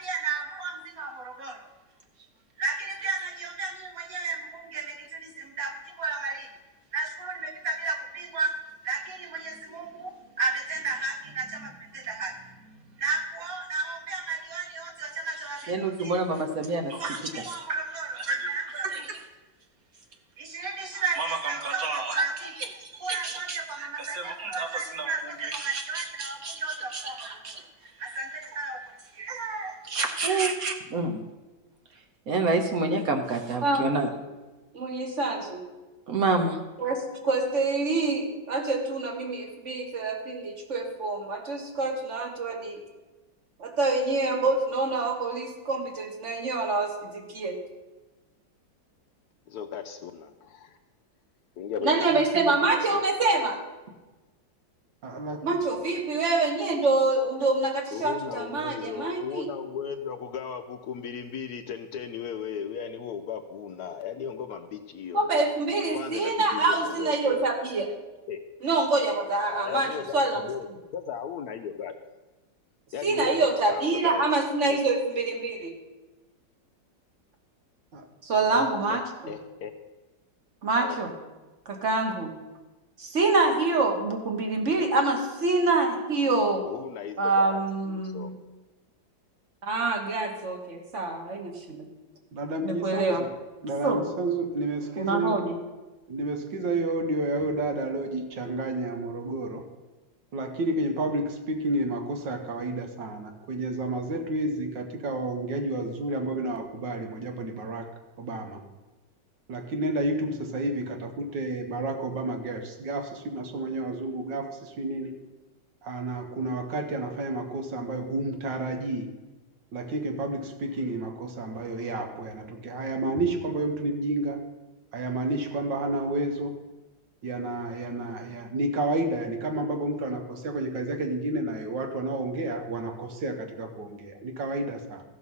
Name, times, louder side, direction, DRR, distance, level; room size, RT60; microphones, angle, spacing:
voice 1, 0.0-1.6 2.6-6.5 6.9-8.6 8.8-10.1 10.4-12.4 13.0-19.3 20.4-27.6 28.0-28.8 29.1-31.2 32.3-34.1 36.1-36.6, right 3 dB, 60° right, 4 dB, 1.1 m, -30 dB
voice 2, 34.7-35.6 36.8-42.8 43.6-47.6 51.8-53.6 55.4-59.5 65.1-67.9 68.6-70.4 73.0-75.7 78.2-79.0 80.6-81.1 81.6-82.3 83.0-86.6 87.2-88.3 89.6-91.9 92.6-93.2 93.8-94.0 95.0-95.6, right 3 dB, 45° right, 3 dB, 1.5 m, -26 dB
voice 3, 49.5-50.8 51.6-52.0 52.9-53.0 57.9-65.3 65.9-67.4 68.3-68.4 69.5-70.7 70.9-71.9 72.9-73.4 73.7-74.3 74.7-74.8 78.5-79.0 79.3-79.7 80.8-81.0 86.6-87.6 87.9-88.3, left 7 dB, 70° left, 7 dB, 1.0 m, -36 dB
voice 4, 52.1-52.5 55.0-55.4 77.9-78.1 92.3-93.3 93.6-95.4 96.1-99.7 100.3-107.9 108.2-108.6 109.5-115.1 115.8-119.1 119.7-124.4 124.9-126.6 127.2-135.0, right 2 dB, 75° right, 5 dB, 1.8 m, -30 dB
14.0 x 6.2 x 5.5 m, 1.2 s
omnidirectional pair, 2.0 m